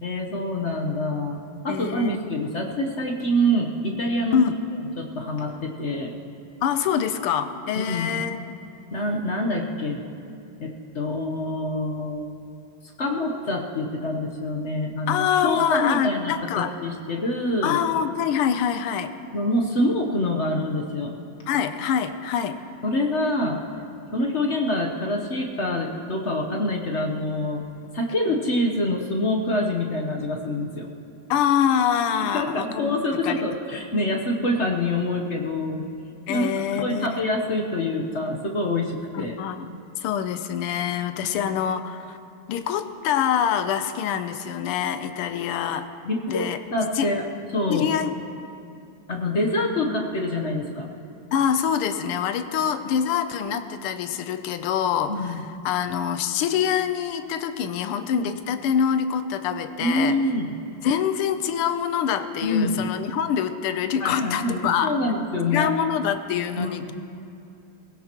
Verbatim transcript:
ええ、そうなんだ。あとなんですけど、私最近イタリアのチうん。キンにちょっとハマってて、あ、そうですか。えうん。え、な、なんだっけ。えっと、スカモッツァって言ってたんですよね。あの、トーストみあーあ、たいななんか、形してる、ああ、はいはいはいはい。もうスモークのがあるんですよ。はいはいはい。それが、その表現が正しいかどうかわかんないけど、あの、避けるチーズのスモーク味みたいな味がするんですよ。なんああ、わかかこうするとちょっとります。ね、安っぽい感じに思うけど、なんかすごい食べええ、やすいというか、すごい美味しくて。あ、そうですね。私、あの、リコッタが好きなんですよね、イタリアリコッで。タっシチ、て、シチリア、そう、あの、デザートになってるじゃないですか。ああ、そうですね。割とデザートになってたりするけど、うん。あの、シチリアに行った時に本当に出来たてのリコッタ食べうて、ん。全然違うものだってういう、その日ん。本で売ってるリコッタはいはい。とはそうなんですよ違うものね。だっていうのに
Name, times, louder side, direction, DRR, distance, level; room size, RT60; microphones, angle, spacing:
voice 1, 0.0-4.4 5.0-6.2 7.7-8.2 8.9-10.0 10.6-12.3 13.0-17.8 19.3-21.2 22.8-23.6 24.1-27.6 27.9-30.9 32.2-35.8 36.3-36.5 36.8-39.4 41.2-41.3 46.0-47.2 47.5-47.9 49.1-50.9 55.1-55.4 58.2-58.4 59.8-60.5 62.4-62.8 64.0-65.7 66.6-66.9, left 1 dB, 45° left, 1 dB, 1.0 m, -26 dB
voice 2, 1.7-2.2 4.3-4.6 6.6-8.4 15.1-16.8 17.6-19.1 21.5-22.6 31.3-33.4 36.3-37.2 39.1-39.7 40.0-42.2 42.5-45.9 46.3-46.6 47.0-47.1 47.7-48.1 51.3-60.2 60.8-64.9 65.5-66.9, left 8 dB, 90° left, 10 dB, 1.6 m, -25 dB
20.0 x 16.5 x 3.0 m, 2.6 s
omnidirectional pair, 2.4 m